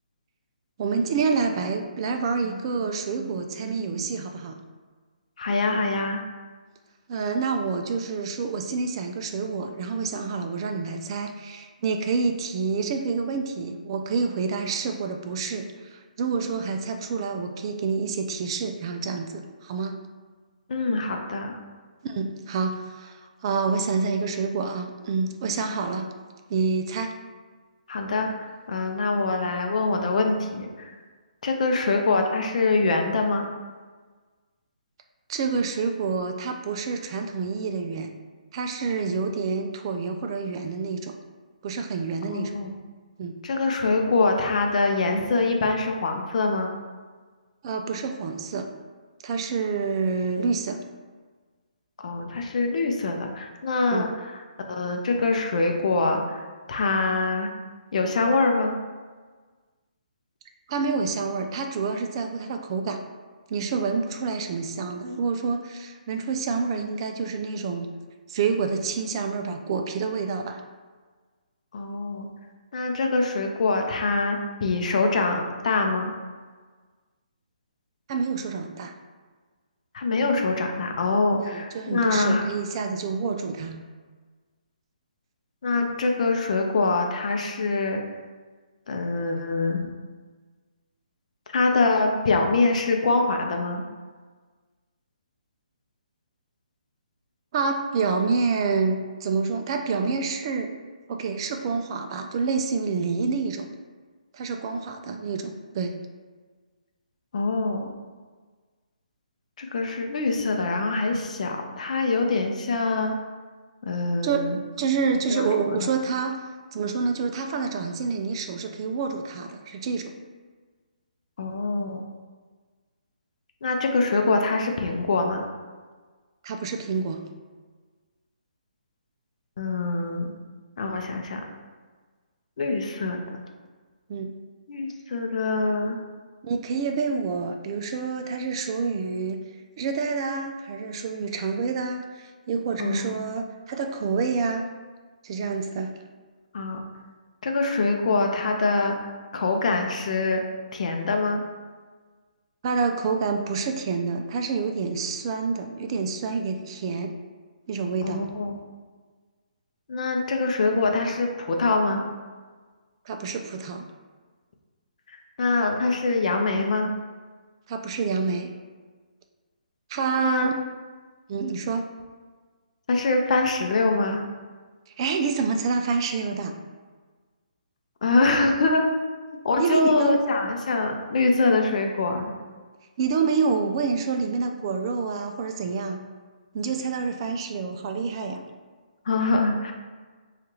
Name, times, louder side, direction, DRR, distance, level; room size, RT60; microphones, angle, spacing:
voice 1, 0.8-4.6 7.1-20.0 22.0-26.1 26.5-27.2 35.3-38.1 38.5-41.1 41.6-42.5 43.2-43.4 47.6-48.7 49.2-50.8 53.9-54.1 60.7-63.0 63.5-67.9 68.3-70.6 78.1-78.9 81.4-83.8 97.5-100.8 101.1-103.7 104.3-105.9 114.2-114.5 114.8-116.4 116.7-120.1 126.4-127.2 134.1-134.3 136.4-139.4 139.8-144.7 145.2-145.9 152.6-157.2 157.7-158.3 163.1-163.8 167.7-168.5 169.9-170.5 171.3-171.9 175.0-176.5 179.6-180.2 183.0-186.0 186.5-188.4, right 5 dB, 35° right, 5 dB, 0.3 m, -27 dB
voice 2, 5.4-6.2 20.7-21.6 27.9-30.9 31.4-33.5 42.3-42.8 43.4-46.7 52.0-54.4 54.7-57.5 57.9-58.7 71.7-72.3 72.7-76.1 79.9-82.5 85.6-88.0 88.9-89.9 91.5-93.8 107.3-107.9 109.6-113.1 113.8-114.6 115.3-115.9 121.4-122.0 123.6-125.4 129.6-130.3 130.8-131.4 132.6-133.2 134.7-136.0 142.8-143.2 146.5-146.8 147.4-150.4 150.7-151.4 158.0-158.5 159.9-162.0 165.1-166.9 170.2-170.5 172.9-174.2 178.0-178.8 179.4-182.3 189.1-189.7, left 3 dB, 55° left, 3 dB, 0.5 m, -24 dB
4.6 x 2.4 x 2.9 m, 1.4 s
figure-of-eight pair, 145°, 4 cm